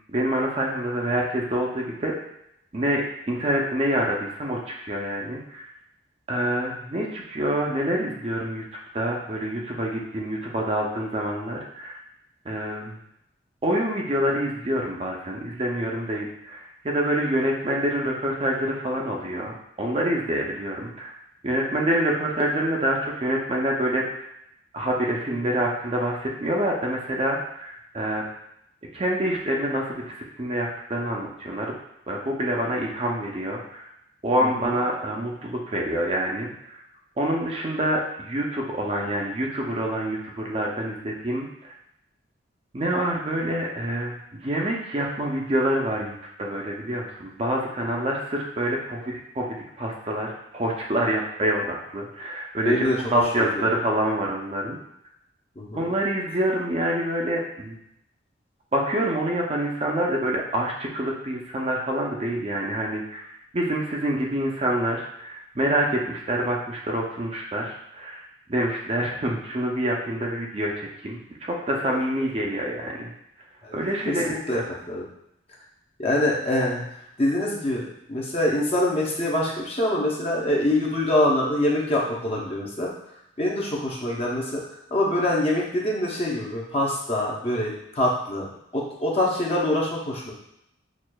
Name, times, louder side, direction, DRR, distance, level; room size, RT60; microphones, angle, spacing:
voice 1, 0.1-2.1 2.7-5.6 6.3-8.6 8.9-12.0 12.5-13.0 13.6-21.1 21.4-24.1 24.7-28.3 28.9-30.0 30.4-31.7 32.1-33.9 34.2-36.8 37.2-41.7 42.7-54.8 55.7-57.7 58.7-63.3 63.5-68.2 68.5-73.1 73.7-74.6, right 1 dB, 30° right, -2 dB, 0.5 m, -26 dB
voice 2, 52.6-53.0 53.3-53.7 55.6-55.9 71.8-72.0 73.6-74.6 74.9-75.0 76.0-76.8 77.2-77.8 78.1-82.9 83.4-84.6 84.9-88.5 88.7-90.3, left 1 dB, 30° left, -3 dB, 0.7 m, -25 dB
6.1 x 2.4 x 2.2 m, 0.78 s
head